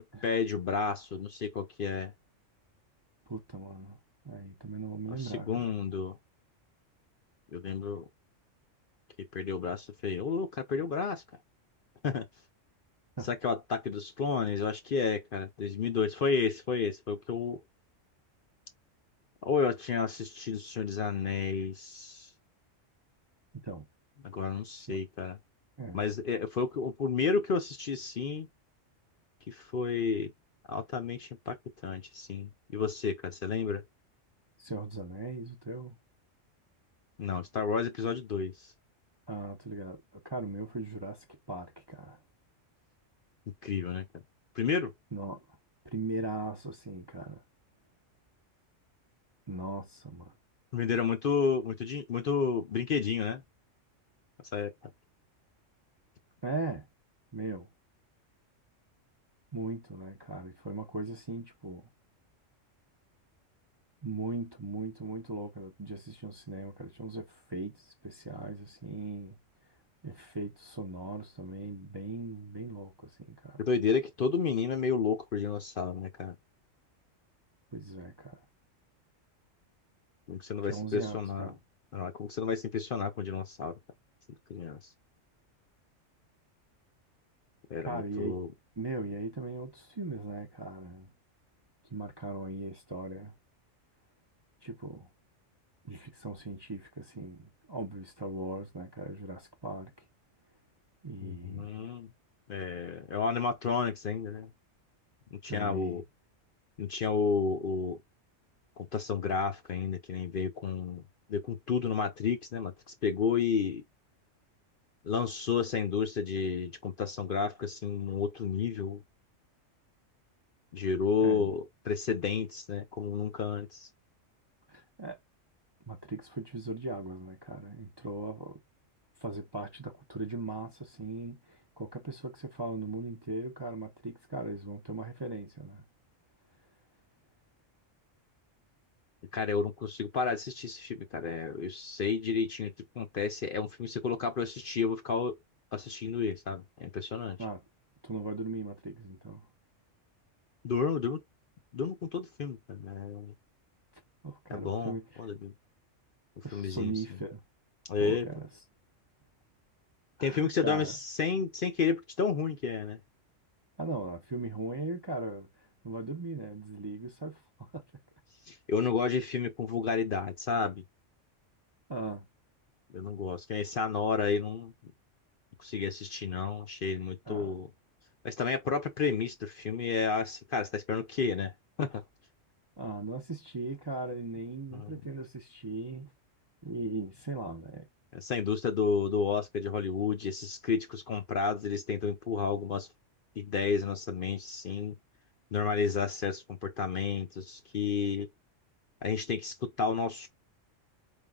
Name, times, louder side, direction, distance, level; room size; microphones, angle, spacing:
voice 1, 0.0-2.1 5.2-6.2 7.5-8.0 9.3-11.2 12.0-12.2 13.2-17.6 19.4-22.3 24.2-25.4 25.9-28.5 29.5-30.3 30.7-31.6 31.8-33.8 37.2-38.7 43.6-44.0 44.5-44.9 50.7-53.4 54.5-54.7 73.6-76.4 80.3-81.5 81.9-83.7 84.5-84.9 87.7-88.5 101.2-102.1 102.5-104.5 105.3-106.0 106.8-108.0 108.8-111.0 111.3-112.7 113.0-113.8 115.0-119.0 120.7-123.9 139.3-145.4 145.7-147.4 150.6-151.2 151.7-153.3 154.5-155.5 156.5-156.9 157.9-158.3 160.2-163.0 168.5-170.8 172.9-174.9 175.6-177.7 178.2-181.5 181.8-182.0 184.7-184.9 188.1-192.9 193.4-195.0 195.5-198.3 199.0-200.3, left 5 dB, 55° left, 0.7 m, -31 dB
voice 2, 3.3-4.0 4.2-5.8 13.2-13.3 23.5-23.8 24.8-25.0 25.8-26.1 34.6-36.0 39.3-42.2 45.1-45.4 45.9-47.4 49.5-50.3 56.4-56.9 57.3-57.7 59.5-61.9 64.0-69.4 70.0-73.6 77.7-78.4 80.6-81.6 87.9-88.3 88.8-91.1 91.9-93.3 94.6-95.1 95.8-100.0 101.0-101.9 105.5-106.0 121.2-121.5 124.7-125.2 125.9-128.6 129.2-135.8 147.4-147.6 148.0-149.5 154.2-155.2 156.4-157.4 158.0-158.5 160.2-161.0 163.8-167.8 171.9-172.3 177.3-177.6 182.8-186.1 186.6-187.9, right 3 dB, 25° right, 0.6 m, -39 dB
4.7 x 3.4 x 2.3 m
omnidirectional pair, 1.3 m